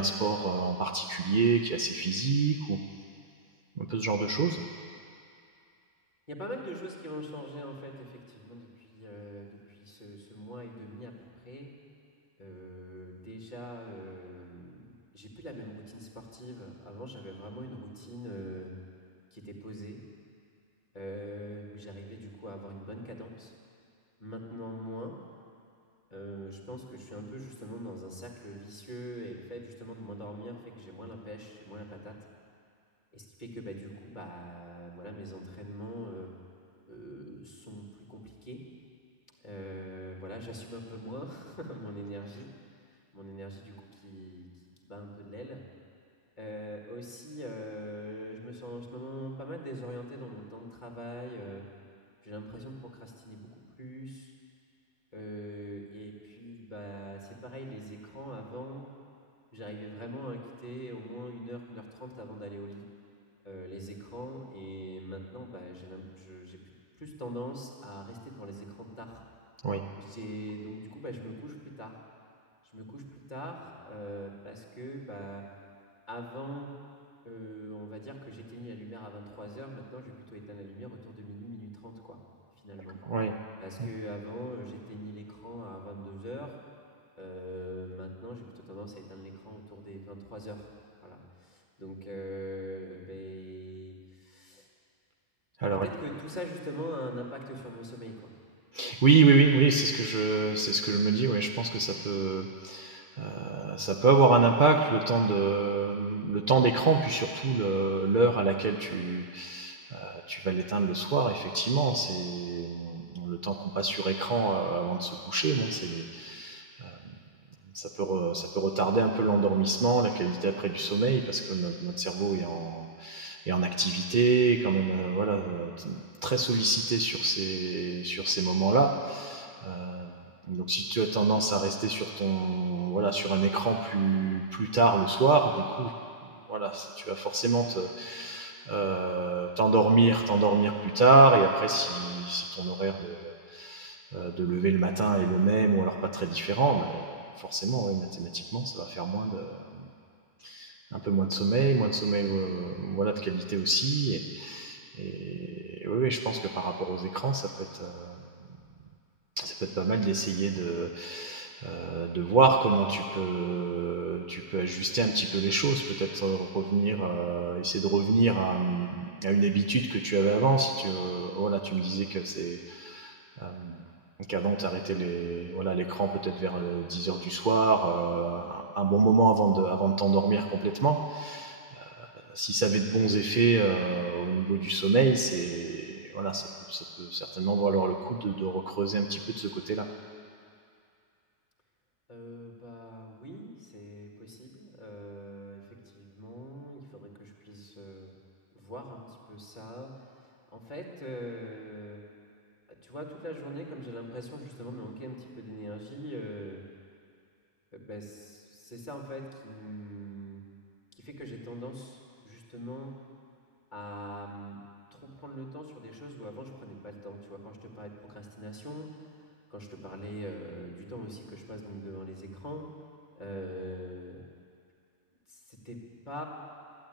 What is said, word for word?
Un sport en particulier qui est assez physique ou un peu ce genre de choses? Il y a pas mal de choses qui ont changé en fait, effectivement, depuis, euh, depuis ce, ce mois et demi à peu près. Euh, déjà, euh, j'ai plus la même routine sportive. Avant, j'avais vraiment une routine euh, qui était posée, euh, où j'arrivais du coup à avoir une bonne cadence. Maintenant, moins. Euh, je pense que je suis un peu justement dans un cercle vicieux et le fait justement de moins dormir fait que j'ai moins la pêche, j'ai moins la patate. Et ce qui fait que bah, du coup, bah, voilà, mes entraînements euh, euh, sont plus compliqués. Euh, voilà, j'assume un peu moins mon énergie, mon énergie du coup qui, qui bat un peu de l'aile. Euh, aussi, euh, je me sens en ce moment pas mal désorienté dans mon temps de travail. Euh, j'ai l'impression de procrastiner beaucoup plus. Euh, et puis, bah, c'est pareil, les écrans avant, j'arrivais vraiment à quitter au moins une heure, une heure trente avant d'aller au lit. Euh, les écrans, et maintenant, bah, j'ai, je- j'ai plus tendance à rester devant les écrans tard. Oui. J'ai, donc, du coup, bah, je me couche plus tard. Je me couche plus tard euh, parce que, bah, avant, euh, on va dire que j'éteignais la lumière à vingt-trois heures, maintenant, je vais plutôt éteindre la lumière autour de minuit, minuit trente, quoi, finalement. Oui. Parce que avant, euh, j'éteignais l'écran à vingt-deux heures. Euh, maintenant, j'ai plutôt tendance à éteindre l'écran autour des vingt-trois heures. Voilà. Donc, euh, ben, Alors, peut-être que tout ça, justement, a un impact sur mon sommeil, quoi. oui, oui, oui, oui, c'est ce que je, c'est ce que je me dis. Ouais, je pense que ça peut, euh, ça peut avoir un impact, le temps de, le temps d'écran, puis surtout le- l'heure à laquelle tu, euh, tu vas l'éteindre le soir. Effectivement, c'est le temps qu'on passe sur écran euh, avant de se coucher. Bon, c'est, euh, ça peut, re- ça peut retarder un peu l'endormissement, la qualité après du sommeil, parce que notre, notre cerveau est en, est en activité, quand même, euh, voilà, euh, très sollicité sur ces, sur ces moments-là. Euh, donc, si tu as tendance à rester sur ton, voilà, sur un écran plus, plus tard le soir, du coup, voilà, ça- tu vas forcément te, euh, t'endormir, t'endormir plus tard, et après, si, si ton horaire de, euh, de lever le matin est le même, ou alors pas très différent, ben, forcément, ouais, mathématiquement, ça va faire moins de, un peu moins de sommeil, moins de sommeil, euh, voilà, de qualité aussi. Et, et oui, oui, je pense que par rapport aux écrans, ça peut être, euh, ça peut être pas mal d'essayer de, euh, de voir comment tu peux, tu peux ajuster un petit peu les choses, peut-être euh, revenir, euh, essayer de revenir à, à une habitude que tu avais avant. Si tu, euh, voilà, tu me disais que c'est, euh, qu'avant tu arrêtais les, voilà, l'écran peut-être vers euh, dix heures du soir, euh, un bon moment avant de, avant de t'endormir complètement. Si ça avait de bons effets euh, au niveau du sommeil, c'est, voilà, ça, peut ça peut certainement valoir le coup de, de recreuser un petit peu de ce côté-là. Euh, bah oui, c'est possible. Euh, effectivement, il faudrait que je puisse euh, voir un petit peu ça. En fait, euh, tu vois, toute la journée, comme j'ai l'impression justement de manquer un petit peu d'énergie, euh, euh, ben, c'est ça en fait qui, m- qui fait que j'ai tendance justement à hum, trop prendre le temps sur des choses où avant je prenais pas le temps. Tu vois, quand je te parlais de procrastination, quand je te parlais euh, du temps aussi que je passe donc devant les écrans, euh, c'était pas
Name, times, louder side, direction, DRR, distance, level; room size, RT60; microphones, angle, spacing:
voice 1, 0.0-2.8 3.8-4.6 69.6-69.9 83.1-83.3 83.8-83.9 95.6-95.9 98.7-117.1 117.7-130.2 130.5-135.9 136.5-149.9 150.4-158.3 159.4-173.8 174.3-189.9, right 4 dB, 45° right, 2 dB, 0.7 m, -27 dB
voice 2, 6.3-11.8 12.4-18.7 19.3-20.0 20.9-23.5 24.2-25.2 26.1-32.1 33.1-36.3 36.9-38.6 39.4-42.5 43.1-44.5 44.8-45.6 46.4-51.6 52.2-54.3 55.1-58.9 59.5-62.8 63.4-66.6 67.0-69.2 70.0-72.0 72.7-75.4 76.1-76.7 77.2-82.2 82.6-83.0 83.6-86.6 87.2-90.7 91.0-94.7 95.8-98.3 192.1-198.1 198.5-202.0 202.8-206.6 207.7-210.4 210.9-212.9 213.7-214.6 214.9-219.2 219.5-222.7 223.2-224.2 225.3-226.2, equal, 35° left, -1 dB, 2.1 m, -42 dB
13.5 x 12.0 x 9.0 m, 2.4 s
omnidirectional pair, 1.3 m